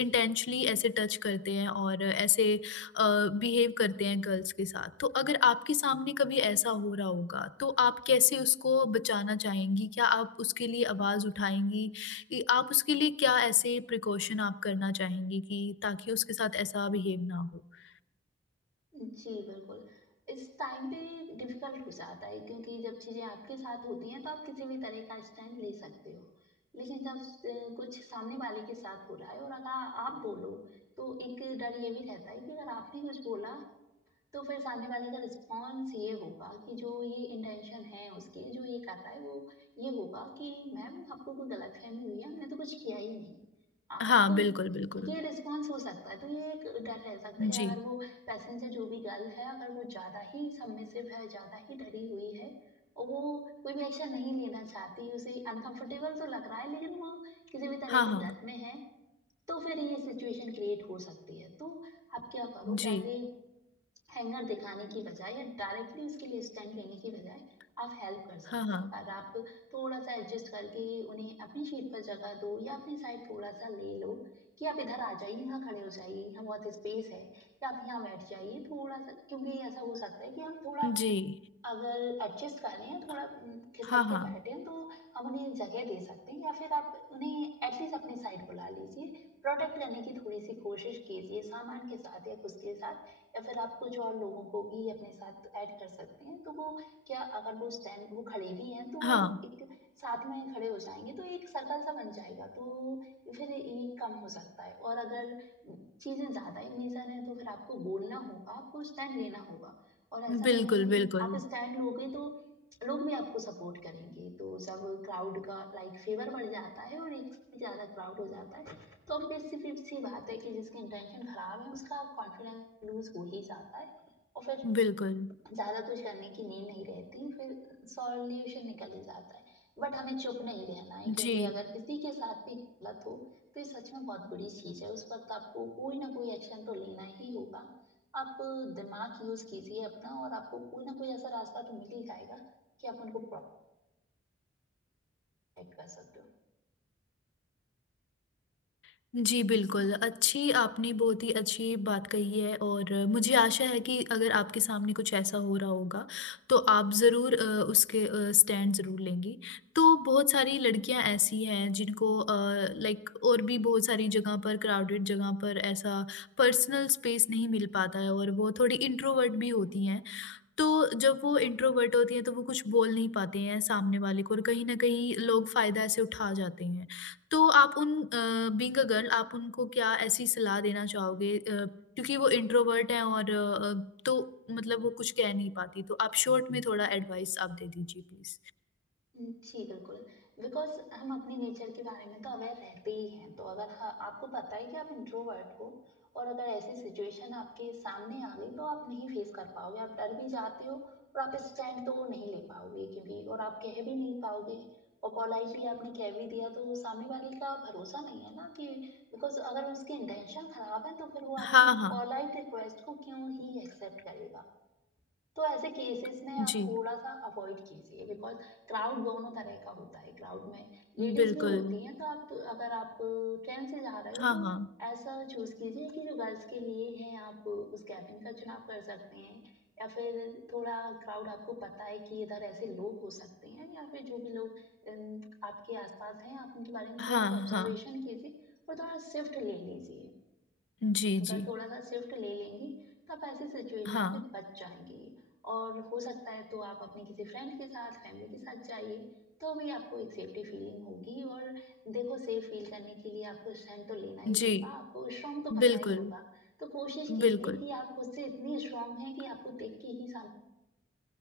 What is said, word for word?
Intentionally ऐसे touch करते हैं और ऐसे अ, बिहेव करते हैं गर्ल्स के साथ। तो अगर आपके सामने कभी ऐसा हो रहा होगा, तो आप कैसे उसको बचाना चाहेंगी? क्या आप उसके लिए आवाज़ उठाएँगी? कि आप उसके लिए क्या ऐसे प्रिकॉशन आप करना चाहेंगी कि ताकि उसके साथ ऐसा बिहेव ना हो? जी, बिल्कुल। इस टाइम पे डिफ़िकल्ट हो जाता है क्योंकि जब चीज़ें आपके साथ होती हैं तो आप किसी भी तरह का स्टैंड ले सकते हो। लेकिन जब स कुछ सामने वाले के साथ हो रहा है और अगर आप बोलो तो एक डर ये भी रहता है कि अगर आपने कुछ बोला तो फिर सामने वाले का रिस्पॉन्स ये होगा कि जो ये इंटेंशन है उसके, जो ये कर रहा है वो ये होगा कि मैम आपको कोई गलतफ़हमी हुई है, हमने तो कुछ किया ही नहीं। अ, हाँ, तो बिल्कुल, बिल्कुल। ये रिस्पॉन्स हो सकता है, तो ये एक डर रह सकता है जी। अगर वो पैसेंजर जो भी गर्ल है, अगर वो ज़्यादा ही सबमिसिव है, ज़्यादा ही डरी हुई है और वो कोई भी एक्शन नहीं लेना चाहती, उसे अनकम्फर्टेबल तो लग रहा है लेकिन वो किसी भी तरह हाँ, के हाँ। डर में है, तो फिर ये सिचुएशन क्रिएट हो सकती है। तो आप क्या करो जी। पहले हैंगर दिखाने की बजाय या डायरेक्टली उसके लिए स्टैंड लेने की बजाय आप हेल्प कर हाँ, सकते हो। हाँ। अगर आप थोड़ा-सा एडजस्ट करके उन्हें अपनी सीट पर जगह दो या अपनी साइड थोड़ा-सा ले लो कि आप इधर आ जाइए, यहाँ खड़े हो जाइए, यहाँ बहुत स्पेस है या आप यहाँ बैठ जाइए थोड़ा-सा क्योंकि ऐसा हो सकता है कि हम थोड़ा जी। अगर एडजस्ट कर रहे हैं, थोड़ा उम, खिसक हाँ, के हाँ। बैठे हैं, तो हम उन्हें जगह दे सकते हैं या फिर आप उन्हें एटलीस्ट अपनी साइड बुला लीजिए। प्रोटेक्ट करने की थोड़ी-सी कोशिश कीजिए सामान के साथ या खुद के साथ या फिर आप कुछ और लोगों को भी अपने साथ ऐड कर सकते हैं। तो वो क्या अगर वो स्टैंड वो खड़े भी हैं, तो वो हाँ। एक साथ में खड़े हो जाएँगे, तो एक सर्कल सा बन जाएगा, तो फिर ये कम हो सकता है। और अगर उम, चीज़ें ज़्यादा ही मेजर हैं, तो फिर आपको बोलना होगा, आपको स्टैंड लेना होगा। और ऐसा नहीं है बिल्कुल, कि बिल्कुल। आप स्टैंड लोगे तो लोग भी आपको सपोर्ट करेंगे। तो जब क्राउड का लाइक फ़ेवर बढ़ जाता है और एक से ज़्यादा क्राउड हो जाता है, तो ऑब्वियस सी फ़िर सी बात है कि जिसकी इंटेंशन ख़राब है उसका कॉन्फिडेंस लूज़ हो ही जाता है और फिर बिल्कुल। ज़्यादा कुछ करने की नीड नहीं रहती, फिर सॉल्यूशन निकल ही जाता है। बट हमें चुप नहीं रहना है जी। क्योंकि अगर किसी के साथ भी गलत हो, तो ये सच में बहुत बुरी चीज़ है। उस वक़्त आपको कोई ना कोई एक्शन तो लेना ही होगा। आप दिमाग यूज़ कीजिए अपना और आपको कोई ना कोई ऐसा रास्ता तो मिल ही जाएगा कि आप उनको प्रोटेक्ट कर सकते हो। जी, बिल्कुल। अच्छी आपने बहुत ही अच्छी बात कही है और मुझे आशा है कि अगर आपके सामने कुछ ऐसा हो रहा होगा, तो आप ज़रूर अ, उसके अ, स्टैंड ज़रूर लेंगी। तो बहुत सारी लड़कियाँ ऐसी हैं जिनको अ, लाइक और भी बहुत सारी जगह पर क्राउडेड जगह पर ऐसा पर्सनल स्पेस नहीं मिल पाता है और वो थोड़ी इंट्रोवर्ट भी होती हैं। तो जब वो इंट्रोवर्ट होती हैं तो वो कुछ बोल नहीं पाते हैं सामने वाले को और कहीं न कहीं लोग फ़ायदा ऐसे उठा जाते हैं। तो आप उन अ, बीइंग अ गर्ल आप उनको क्या ऐसी सलाह देना चाहोगे अ, क्योंकि वो इंट्रोवर्ट हैं और अ, तो मतलब वो कुछ कह नहीं पाती, तो आप शॉर्ट में थोड़ा एडवाइस आप दे दीजिए प्लीज़? हुँ, जी, बिल्कुल। बिकॉज़ हम अपने नेचर के बारे में तो अवेयर रहते ही हैं, तो अगर ह आपको पता है कि आप इंट्रोवर्ट हो और अगर ऐसी सिचुएशन आपके सामने आ गई, तो आप नहीं फेस कर पाओगे, आप डर भी जाते हो और आप स्टैंड तो नहीं ले पाओगे क्योंकि और आप कह भी नहीं पाओगे और पोलाइटली आपने कह भी दिया, तो सामने वाले का भरोसा नहीं है ना कि बिकॉज़ अगर उसकी इंटेंशन खराब है, तो फिर वो आपकी हाँ, हाँ। पोलाइट रिक्वेस्ट को क्यों ही एक्सेप्ट करेगा। तो ऐसे केसेस में आप जी, थोड़ा-सा अवॉइड कीजिए बिकॉज़ क्राउड दोनों तरह का होता है। क्राउड में लेडीज़ भी बिल्कुल। होती हैं, तो आप अगर आप ट्रेन से जा रहे हो हाँ, तो हाँ। ऐसा चूज़ कीजिए कि जो गर्ल्स के लिए है, आप उस केबिन का चुनाव कर सकते हैं या फिर थोड़ा क्राउड आपको पता है कि इधर ऐसे लोग हो सकते हैं या फिर जो भी लोग अम, आपके आस-पास हैं, आप उनके बारे में हाँ, थोड़ा-सा हाँ। ऑब्जर्वेशन कीजिए और थोड़ा शिफ्ट ले लीजिए। जी, अगर जी। थोड़ा-सा शिफ्ट ले लेंगी, तो आप ऐसी सिचुएशन से हाँ। बच जाएँगी और हो सकता है तो आप अपने किसी फ्रेंड के साथ, फैमिली के साथ जाइए, तो भी आपको एक सेफ्टी फीलिंग होगी और देखो सेफ फील करने के लिए आपको स्टैंड तो लेना ही जी, होगा, आपको स्ट्रॉन्ग तो करना ही बिल्कुल, होगा। तो कोशिश कीजिए बिल्कुल। कि आप खुद से इतनी स्ट्रॉन्ग हैं कि आपको देख के ही सामने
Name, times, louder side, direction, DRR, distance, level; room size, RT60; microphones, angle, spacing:
voice 1, 0.0-17.6 44.0-45.1 47.4-47.8 57.9-58.3 62.7-63.1 68.5-68.9 80.8-81.2 83.8-84.3 99.0-99.4 110.3-111.4 124.6-125.3 131.0-131.6 149.1-181.7 182.0-188.3 211.4-212.0 216.4-216.7 221.0-221.8 224.1-224.7 237.0-237.8 240.8-241.5 243.9-244.2 254.3-254.7 255.5-256.1 257.1-257.6, left 5 dB, 70° left, 16 dB, 0.5 m, -29 dB
voice 2, 18.9-20.0 20.3-26.2 26.7-30.6 31.0-33.6 34.3-43.4 43.9-44.4 45.0-52.5 52.9-58.8 59.5-63.3 64.1-67.4 67.8-74.2 74.6-81.0 81.6-99.2 100.0-109.7 110.1-112.3 112.8-117.2 117.5-123.9 124.3-124.6 125.4-127.5 127.9-133.2 133.5-137.7 138.1-142.4 142.8-143.4 145.6-146.2 149.7-149.8 189.1-195.7 196.1-204.6 205.0-214.4 215.3-224.5 224.8-238.2 238.7-240.1 241.3-242.7 243.1-245.1 245.4-249.0 249.4-256.2 256.6-260.3, left 1 dB, 20° right, 0 dB, 3.4 m, -40 dB
24.0 x 16.5 x 2.4 m, 0.93 s
head